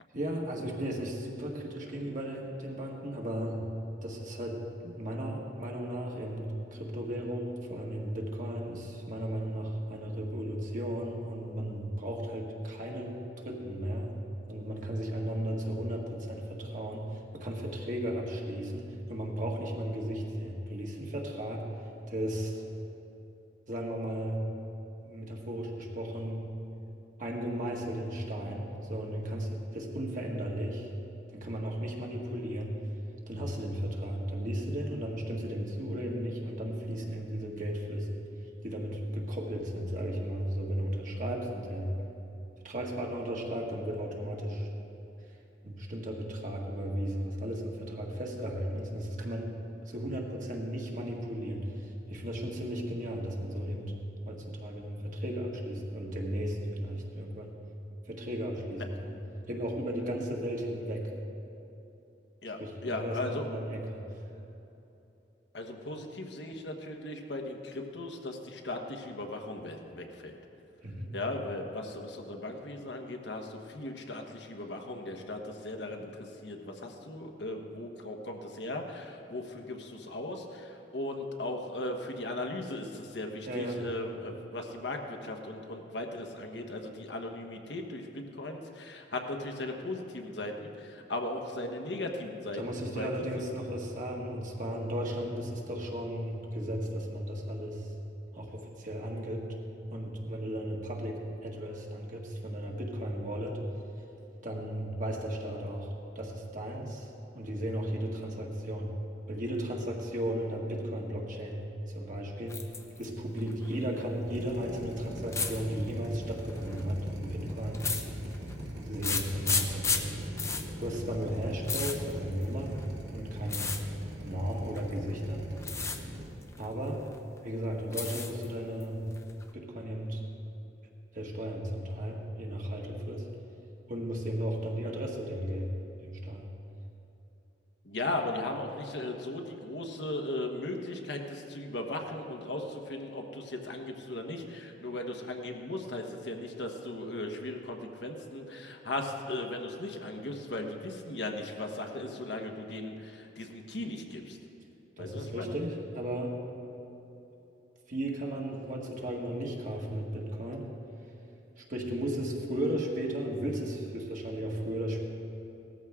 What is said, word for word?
Ja, also ich bin jetzt nicht super kritisch gegenüber de- den Banken, aber das ist halt meiner Meinung nach eben Kryptowährung, vor allem eben Bitcoin, ist meiner Meinung nach eine Revolution und man braucht halt keinen Dritten mehr und man kann sich einander zu hundert Prozent vertrauen. Man kann Verträge abschließen und man braucht nicht mal ein Gesicht sehen. Du liest einen Vertrag, der ist, sagen wir mal, metaphorisch gesprochen, eingemeißelt in Stein. So, und dann kannst du, das ist unveränderlich. Den kann man auch nicht manipulieren. Dann hast du den Vertrag, dann liest du den und dann stimmst du dem zu oder eben nicht und dann fließen eben diese Geldflüsse, die damit gekoppelt sind, sage ich mal. So, wenn du unterschreibst und der Vertragspartner unterschreibt, dann wird automatisch ein bestimmter Betrag überwiesen, was alles im Vertrag festgehalten ist. Und das kann man zu hundert Prozent nicht manipulieren. Ich finde das schon ziemlich genial, dass man so eben heutzutage dann Verträge abschließt und demnächst vielleicht irgendwann Verträge abschließen kann. Eben auch über die ganze Welt hinweg. Ja, Sprich, ja, aus einer also, anderen Ecke. also positiv sehe ich natürlich bei den Kryptos, dass die staatliche Überwachung we wegfällt. Mhm. Ja, weil was, was unser Bankwesen angeht, da hast du viel staatliche Überwachung. Der Staat ist sehr daran interessiert, was hast du, äh, wo ko- kommt es her, wofür gibst du es aus? Und auch äh, für die Analyse ist es sehr Ja, wichtig, ja. äh, was die Marktwirtschaft und, und weiteres angeht. Also die Anonymität durch Bitcoins hat natürlich seine positiven Seiten, aber auch seine negativen Da muss ich Seiten, dir weil allerdings diese, noch was sagen. Und zwar in Deutschland ist es doch schon Gesetz, dass man das alles auch offiziell angibt. Und wenn du dann eine Public Address angibst von deiner Bitcoin Wallet, dann weiß der Staat auch, das ist deins und die sehen auch jede Transaktion. Weil jede Transaktion in der Bitcoin-Blockchain zum Beispiel ist publik. Jeder kann jede einzelne Transaktion, die jemals stattgefunden hat, in Bitcoin sehen. Du hast zwar nur Hashcodes, also eine Nummer und keinen Namen oder Gesichter, aber wie gesagt, in Deutschland musst du deine Bitcoin eben der Steuern zum Teil, je nach Haltefrist, und musst eben auch dann die Adresse denen geben, dem Staat. ja, aber die haben auch nicht äh, so die große äh, Möglichkeit, das zu überwachen und rauszufinden, ob du es jetzt angibst oder nicht. Nur weil du es angeben musst, heißt es ja nicht, dass du äh, schwere Konsequenzen hast, äh, wenn du es nicht angibst, weil die wissen ja nicht, was Sache ist, solange du denen diesen Key nicht gibst. Das Weißt du, was ist ich meine? richtig, aber viel kann man heutzutage noch nicht kaufen mit Bitcoin. Sprich, du musst es früher oder später, du willst es höchstwahrscheinlich auch früher oder später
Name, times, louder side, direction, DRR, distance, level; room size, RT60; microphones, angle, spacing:
voice 1, 0.1-3.6 4.0-4.6 4.8-13.2 13.4-14.2 14.5-17.1 17.3-21.7 22.1-22.6 23.7-24.4 25.0-26.4 27.2-30.9 31.3-32.7 33.3-38.1 38.6-41.9 42.6-44.7 45.6-49.5 49.8-53.9 54.2-57.5 58.1-59.1 59.5-61.1 62.6-64.0 70.8-71.1 83.5-83.8 92.6-97.9 98.3-99.5 99.9-103.6 104.4-108.9 109.3-111.7 111.9-112.6 113.0-117.8 118.9-120.2 120.8-122.8 123.1-123.7 124.2-125.5 126.6-127.0 127.4-129.0 129.5-130.2 131.1-133.3 133.9-135.7 136.0-136.4 155.0-156.4 157.9-160.6 161.6-165.0, right 1 dB, 45° right, -1 dB, 1.8 m, -35 dB
voice 2, 62.4-63.4 65.5-70.4 71.1-93.3 137.8-154.4 155.0-155.6, left 2 dB, 70° left, 3 dB, 1.3 m, -37 dB
sound 1, 112.5-113.1 113.4-114.1 115.3-115.6 116.5-116.8 117.7-118.5 119.0-122.8 123.5-123.8 124.8-125.2 125.6-126.0 126.3-127.2 127.5-128.5 128.8-129.5, left 4 dB, 15° left, 0.7 m, -33 dB
Drill, 114.3-126.3, equal, 65° right, 2.2 m, -41 dB
17.5 x 13.5 x 3.7 m, 2.9 s
head